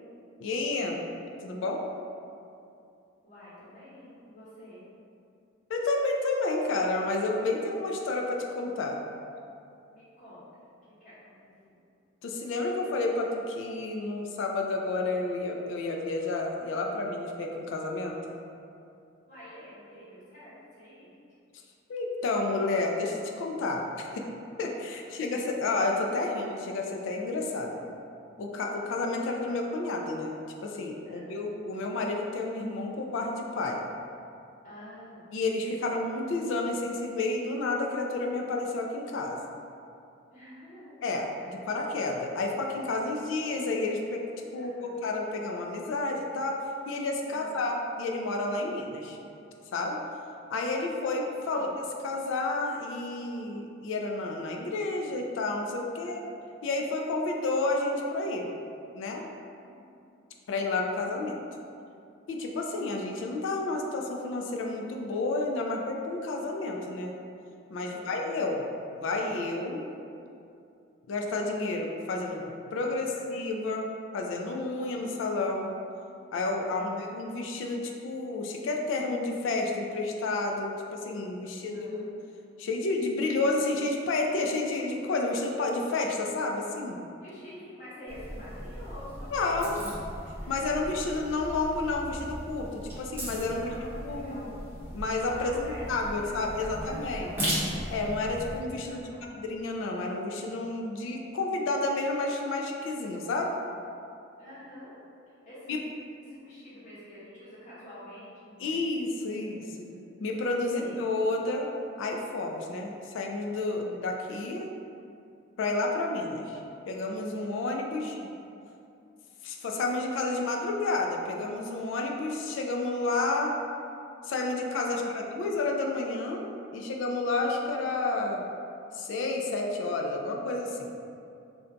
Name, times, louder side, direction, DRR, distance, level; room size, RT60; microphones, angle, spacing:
voice 1, 0.4-1.0 1.4-1.8 5.7-9.0 12.2-18.2 21.9-24.1 24.6-27.8 28.4-33.8 35.3-39.4 41.0-44.2 44.5-46.6 46.9-49.2 49.7-50.0 50.5-51.7 52.0-56.2 56.6-58.5 58.9-59.2 60.5-61.4 62.3-67.1 67.7-68.6 68.9-69.8 71.1-72.4 72.7-73.9 74.1-75.7 76.3-82.1 82.6-87.0 89.3-89.8 90.5-93.7 94.0-94.4 94.9-97.6 97.9-99.1 99.4-103.5 105.7-105.8 108.6-109.9 110.2-111.7 112.0-114.7 115.6-116.6 116.9-118.1 119.4-123.5 124.2-125.0 125.3-126.4 126.7-128.4 128.9-130.9, left 2 dB, 75° left, 1 dB, 0.3 m, -30 dB
voice 2, 3.2-4.8 9.9-10.4 10.9-11.8 19.3-21.1 24.9-25.2 27.7-27.9 28.7-28.9 31.0-31.4 34.6-35.2 35.8-36.0 40.3-41.1 41.4-41.6 44.5-45.0 47.2-47.6 51.5-51.8 55.9-56.1 59.7-59.8 67.8-68.2 73.0-73.2 76.7-77.2 81.4-82.0 87.2-89.8 90.4-90.9 93.5-94.5 95.3-97.4 98.8-99.2 104.4-104.9 105.3-105.8 106.2-108.8 109.3-110.0 110.7-111.0 118.0-118.3 124.9-125.4, left 1 dB, 40° left, -11 dB, 1.1 m, -48 dB
sound 1, 88.1-98.6, equal, 10° right, 0.7 m, -37 dB
2.6 x 2.2 x 3.7 m, 2.5 s
head